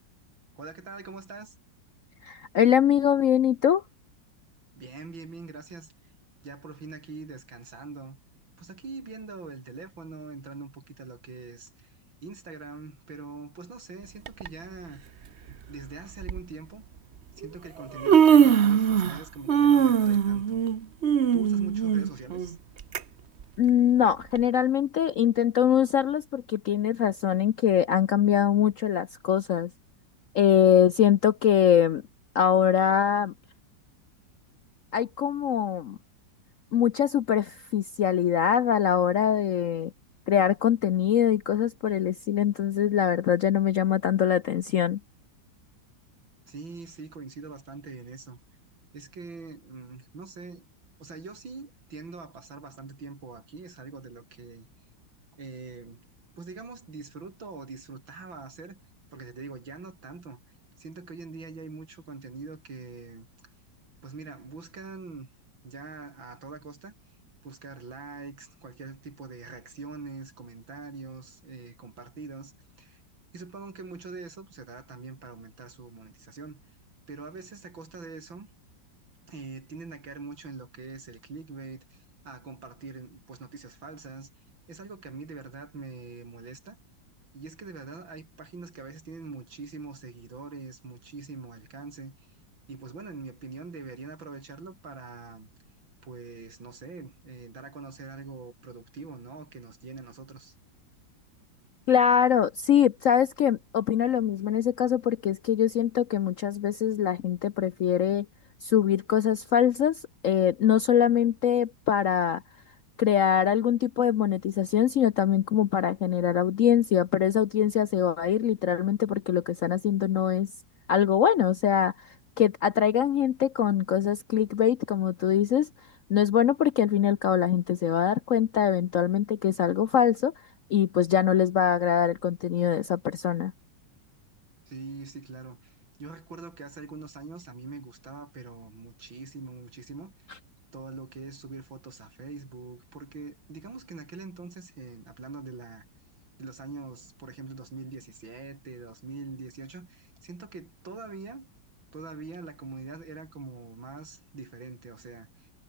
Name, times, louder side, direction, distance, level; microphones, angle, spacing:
voice 1, 0.6-1.5 4.8-5.9 6.4-8.2 8.6-11.9 12.2-15.0 15.7-16.8 17.4-20.6 21.3-22.6 46.5-48.4 48.9-50.6 51.0-54.7 55.4-56.0 56.4-58.8 59.1-60.4 60.8-63.3 64.0-65.3 65.6-66.9 67.4-72.5 72.8-73.0 73.3-76.6 77.1-78.5 79.3-84.3 84.7-86.8 87.3-92.1 92.7-95.5 96.0-100.5 134.7-140.1 140.7-145.8 146.4-151.5 151.9-155.5, right 4 dB, 85° right, 4.9 m, -43 dB
voice 2, 2.2-3.8 23.6-29.7 30.3-32.0 32.3-33.3 34.9-36.0 36.7-39.9 40.3-45.0 101.9-108.3 108.6-112.4 113.0-120.5 120.9-125.7 126.1-130.3 130.7-133.5, left 9 dB, 65° left, 0.8 m, -23 dB
Human voice, 14.3-14.5 15.5-15.6 16.2-16.4 17.4-17.5 17.8-19.2 19.5-23.0 23.4-23.5 24.4-24.5, right 8 dB, 50° right, 0.9 m, -21 dB
omnidirectional pair, 2.1 m